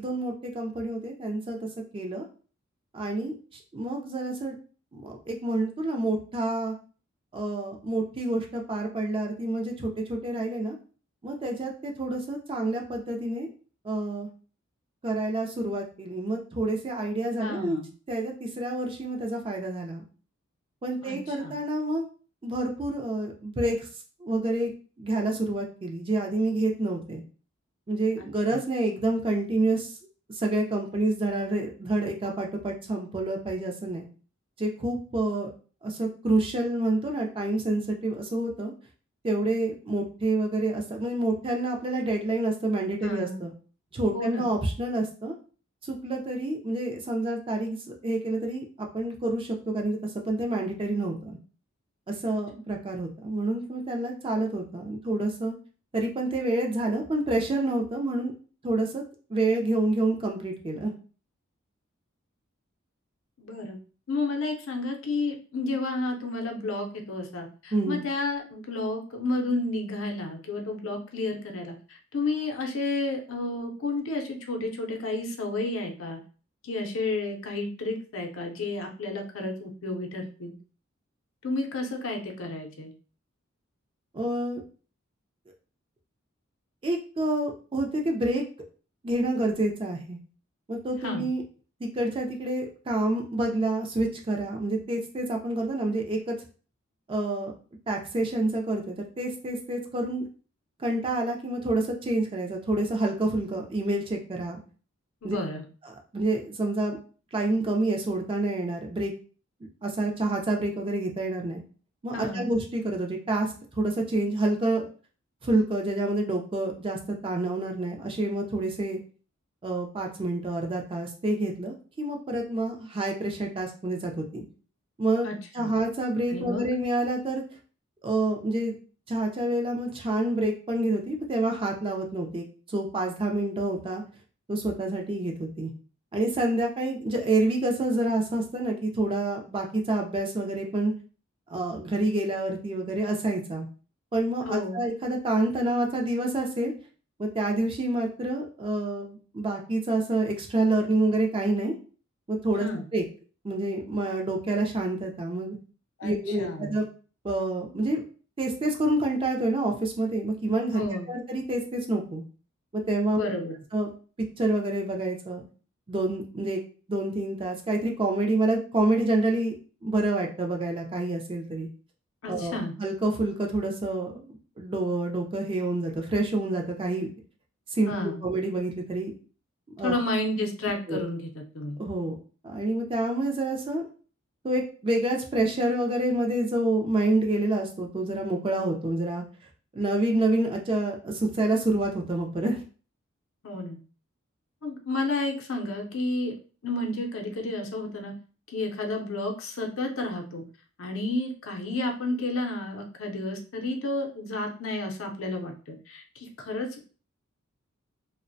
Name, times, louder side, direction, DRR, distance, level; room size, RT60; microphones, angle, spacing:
voice 1, 0.0-1.6 1.9-2.3 2.9-3.3 3.7-4.5 4.9-6.7 7.3-10.8 11.2-13.5 13.8-14.3 15.0-17.8 18.1-20.0 20.8-22.1 22.4-23.8 24.2-24.7 25.0-27.2 27.9-29.9 30.3-34.1 34.6-35.5 35.8-38.7 39.2-43.5 43.9-45.4 45.8-51.4 52.1-55.6 55.9-58.3 58.6-59.0 59.3-60.9 67.7-68.0 84.1-84.6 86.8-88.4 89.0-90.2 90.7-91.4 91.8-96.3 97.1-97.5 97.9-100.2 100.8-104.6 105.2-105.4 106.1-107.0 107.3-109.1 109.8-111.6 112.0-114.9 115.4-119.0 119.6-124.4 125.0-125.3 125.5-127.4 128.0-128.8 129.1-134.0 134.5-135.7 136.1-140.9 141.5-143.7 144.1-146.7 147.2-151.7 152.3-152.7 152.9-153.0 153.4-155.6 156.0-156.9 157.2-158.0 158.4-162.2 162.7-163.3 163.7-163.9 164.4-165.4 165.9-166.6 166.9-171.7 172.3-177.1 177.7-177.9 178.2-179.1 179.8-180.0 180.9-181.0 181.8-182.1 182.4-183.8 184.4-189.2 189.7-192.6, right 2 dB, 25° right, 2 dB, 0.4 m, -28 dB
voice 2, 17.4-17.9 21.0-21.6 28.2-28.3 28.5-28.6 43.0-43.4 44.1-44.5 63.4-63.8 64.1-76.2 76.6-80.5 81.4-82.9 91.0-91.3 105.2-105.7 112.1-112.4 125.2-125.7 126.3-126.7 144.4-144.8 152.6-152.8 156.0-156.8 160.7-161.1 163.1-163.6 172.2-172.7 177.9-178.2 179.8-181.8 193.4-193.8 194.6-196.4 196.6-198.1 198.5-200.4 200.8-206.8, left 2 dB, 75° left, 3 dB, 0.5 m, -31 dB
2.4 x 2.1 x 2.6 m, 0.38 s
head